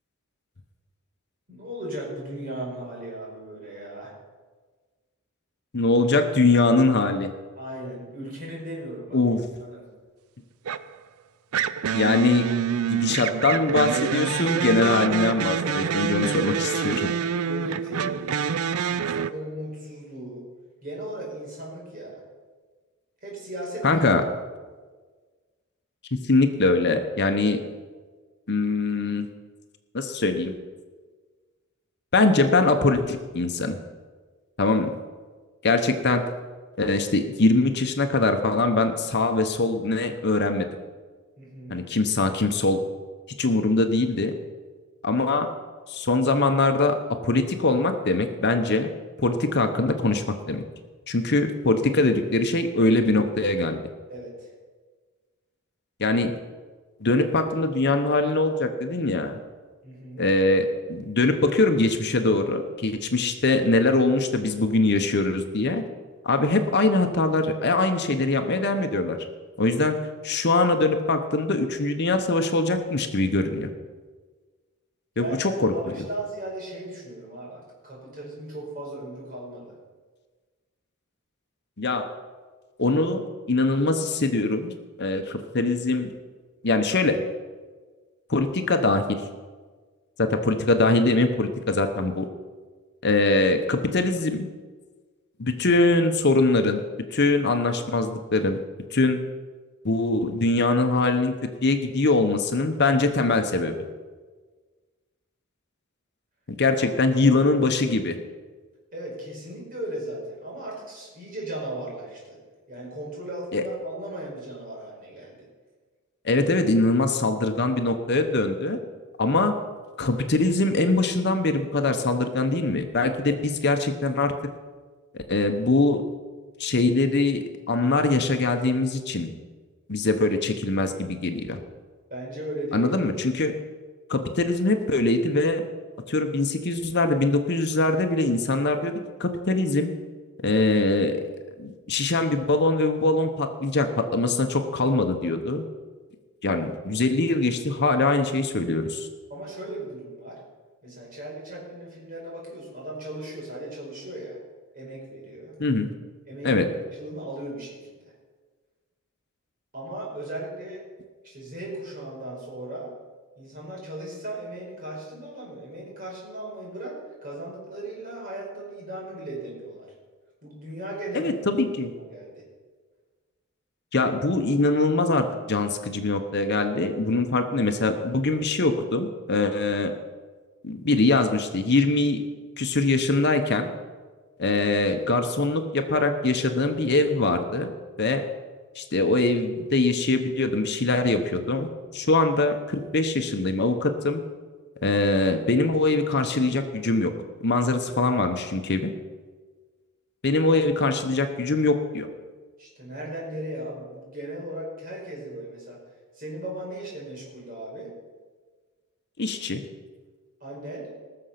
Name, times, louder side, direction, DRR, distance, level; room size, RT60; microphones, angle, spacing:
voice 1, 1.5-4.1 7.6-9.2 9.6-9.8 17.0-18.1 18.9-20.4 20.8-22.2 23.2-24.1 41.4-41.8 51.8-51.9 54.1-54.5 59.8-60.3 75.1-79.7 106.7-106.8 107.1-107.2 108.9-112.4 112.7-115.4 132.1-132.9 149.3-150.4 150.8-154.4 154.7-155.5 156.3-156.7 157.0-157.9 159.7-160.8 161.2-162.9 163.4-167.0 167.2-169.9 170.4-172.4 202.6-205.8 206.1-207.9 210.4-210.9, right 1 dB, 40° right, -3 dB, 4.8 m, -37 dB
voice 2, 5.7-7.3 9.1-9.4 11.9-12.5 12.9-17.1 23.8-24.2 26.1-27.6 28.5-29.3 29.9-30.5 32.1-33.8 34.6-34.9 35.6-36.3 36.8-40.7 41.7-42.8 43.4-44.3 45.0-45.5 45.9-47.0 47.2-48.9 49.2-50.6 51.1-53.8 56.0-56.3 57.0-59.4 60.2-65.8 66.2-69.2 69.6-70.0 70.2-73.7 75.2-75.7 81.8-82.1 82.8-83.2 83.5-84.7 85.0-86.1 86.6-87.2 88.3-89.3 90.2-92.3 93.0-94.5 95.4-96.8 97.1-98.6 98.9-99.2 99.8-101.3 101.6-103.7 106.6-108.1 113.5-113.6 116.2-118.8 119.2-119.5 120.0-124.3 125.1-126.0 126.6-129.3 129.9-131.6 132.7-133.5 134.1-135.6 136.1-138.9 139.2-139.9 140.4-141.3 141.6-145.6 146.4-149.1 155.6-155.9 156.4-156.6 171.1-171.9 173.9-179.9 180.6-182.2 182.6-183.7 184.4-187.7 188.0-188.2 188.8-191.7 191.9-194.2 194.8-197.1 197.4-198.9 200.2-202.1 209.2-209.6, left 2 dB, 50° left, 7 dB, 1.0 m, -22 dB
sound 1, 10.7-11.0 11.5-19.3, right 7 dB, 85° right, 0.5 m, -26 dB
19.5 x 6.8 x 5.8 m, 1.4 s
head